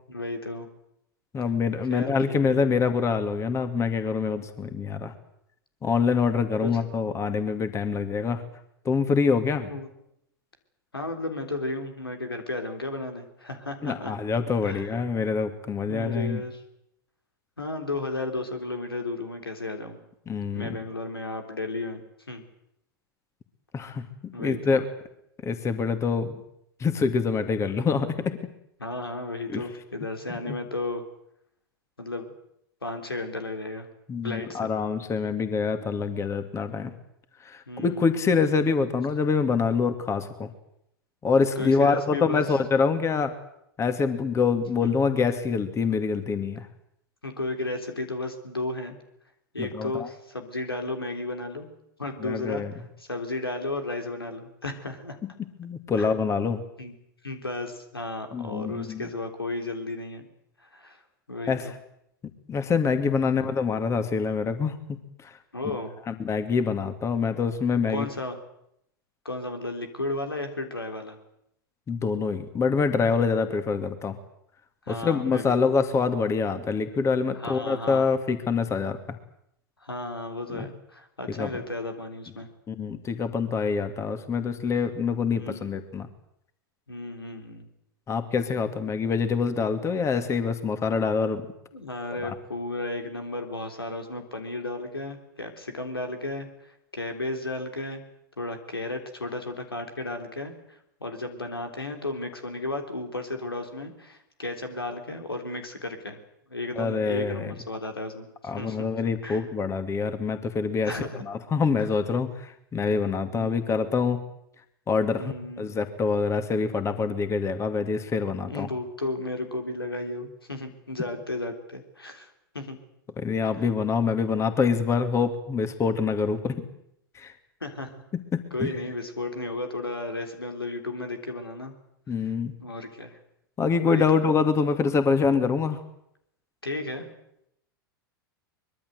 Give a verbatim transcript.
वही तो। अब मेरा मैंने खैर। हल्के मेरे साथ मेरा बुरा हाल हो गया ना, अब मैं क्या करूँ, मेरे को तो समझ नहीं आ रहा। ऑनलाइन ऑर्डर करूँगा कुछ। तो आने में भी टाइम लग जाएगा। तुम फ्री हो क्या? हाँ मतलब मैं तो फ्री हूँ, मैं क्या घर पे आ जाऊँ क्या बनाने। ना आ जाओ तो बढ़िया है, मेरे तो मजे आ अरे जाएंगे। यार। हाँ, दो हजार दो सौ किलोमीटर दूर हूँ, मैं कैसे आ जाऊँ। मैं हम्म। बेंगलोर में, आप दिल्ली में। हम्म, वही इससे तो। इससे बड़े तो स्विगी जोमेटो ही कर लो। हाँ हाँ वही तो। इधर से आने में तो मतलब पाँच छः घंटा लग जाएगा हम्म, फ्लाइट से। आराम से, मैं भी गया था, लग गया था इतना टाइम। कोई हम्म। क्विक सी रेसिपी बताओ ना, जब भी मैं बना लूँ और खा सकूँ। और इस कोई सी दीवार को रेसिपी तो मैं बस। सोच रहा हूँ क्या, ऐसे ब- बोल दूंगा गैस की गलती है, मेरी गलती नहीं है। कोई की रेसिपी तो बस दो हैं। एक बताओ तो बताओ। सब्जी डालो मैगी बना लो, और अरे दूसरा सब्जी डालो और राइस बना लो। पुलाव बना लूँ। बस हाँ, और उसके हम्म, सिवा कोई जल्दी नहीं है। वही तो। ऐसे वैसे मैगी बनाने में तो मारा था असील है मेरे को। ओ। मैं मैगी बनाता हूँ मैं तो, उसमें मैगी कौन सा कौन सा मतलब लिक्विड वाला या फिर ड्राई वाला। दोनों ही, बट मैं ड्राई वाला ज़्यादा प्रेफर करता हूँ। उसमें हाँ मैं भी। मसालों का स्वाद बढ़िया आता है, लिक्विड वाले में थोड़ा हाँ सा हाँ फीकानेस आ जाता है। हाँ वो तो है। अच्छा नहीं लगता ज्यादा पानी उसमें। फीकापन हम्म, फीकापन तो आ ही जाता है उसमें, तो इसलिए मेरे को नहीं हम्म पसंद है इतना। हम्म हम्म हम्म। आप कैसे खाते हो मैगी, वेजिटेबल्स डालते हो या ऐसे ही बस मसाला डालो और अरे बना? पूरा एक नंबर, बहुत सारा उसमें पनीर डाल के, कैप्सिकम डाल के, कैबेज डाल के, थोड़ा कैरेट छोटा छोटा काट के डाल के, और जब बनाते हैं तो मिक्स होने के बाद ऊपर से थोड़ा उसमें केचप डाल के और मिक्स करके, एकदम एक अरे नंबर स्वाद आता है आपने उसमें। तो मेरी भूख बढ़ा दी यार, मैं तो फिर भी ऐसे ही बनाता हूँ। मैं सोच रहा हूँ मैं भी बनाता हूँ, अभी करता हूँ ऑर्डर। हम्म, जेप्टो वगैरह से भी फटाफट देके जाएगा वेजेस, फिर बनाता हूँ। भूख तो मेरे को भी लगाई है अब, जागते जागते। कोई नहीं, आप भी बनाओ, मैं भी बनाता हूँ इस बार, होप विस्फोट ना करूँ कोई। कोई नहीं, विस्फोट नहीं होगा, थोड़ा रेसिपी मतलब यूट्यूब में देख के बनाना। हम्म। और क्या है। बाकी कोई वही तो। डाउट होगा तो तुम्हें फिर से परेशान करूंगा। ठीक है।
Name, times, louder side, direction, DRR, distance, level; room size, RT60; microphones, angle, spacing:
voice 1, 0.1-0.7 1.9-2.7 6.6-6.7 9.5-9.9 10.9-14.1 14.6-15.0 15.9-16.6 17.6-20.0 20.5-22.4 24.3-24.8 28.8-31.0 32.0-32.3 32.8-33.9 34.2-34.6 37.7-38.1 41.6-42.4 44.8-45.0 47.2-49.0 49.5-51.7 52.0-55.2 56.0-56.1 56.8-56.9 57.2-60.3 60.6-61.0 61.3-61.8 65.5-65.9 67.9-68.4 69.3-71.2 74.9-75.6 77.4-78.0 79.8-82.5 85.4-85.7 86.9-87.7 91.7-96.5 96.9-98.0 98.4-106.2 106.5-108.3 108.6-109.5 110.8-111.2 113.3-113.6 115.2-115.7 118.4-122.8 127.6-127.9 128.5-131.7 132.6-133.2 133.8-134.2 136.6-137.1, left 2 dB, 85° left, 5 dB, 3.6 m, -34 dB
voice 2, 1.3-5.1 5.8-8.4 8.8-9.7 13.8-16.4 20.3-20.8 23.7-24.8 25.4-26.4 26.8-28.4 29.5-29.6 30.5-30.6 34.1-36.9 37.4-40.5 41.2-43.3 43.8-46.7 49.6-50.1 52.2-52.7 55.6-56.6 58.3-59.0 61.5-61.7 62.5-64.7 65.2-65.3 66.1-68.1 71.9-74.2 74.9-79.0 80.6-80.7 81.4-81.6 82.7-86.1 88.1-91.4 92.2-92.3 106.8-107.5 108.5-110.9 111.2-114.2 114.9-118.7 123.2-126.6 127.2-127.3 128.1-128.7 132.1-132.5 133.6-135.8, left 5 dB, 25° left, 8 dB, 2.5 m, -25 dB
24.0 x 22.0 x 8.0 m, 0.77 s
figure-of-eight pair, 90°, 12 cm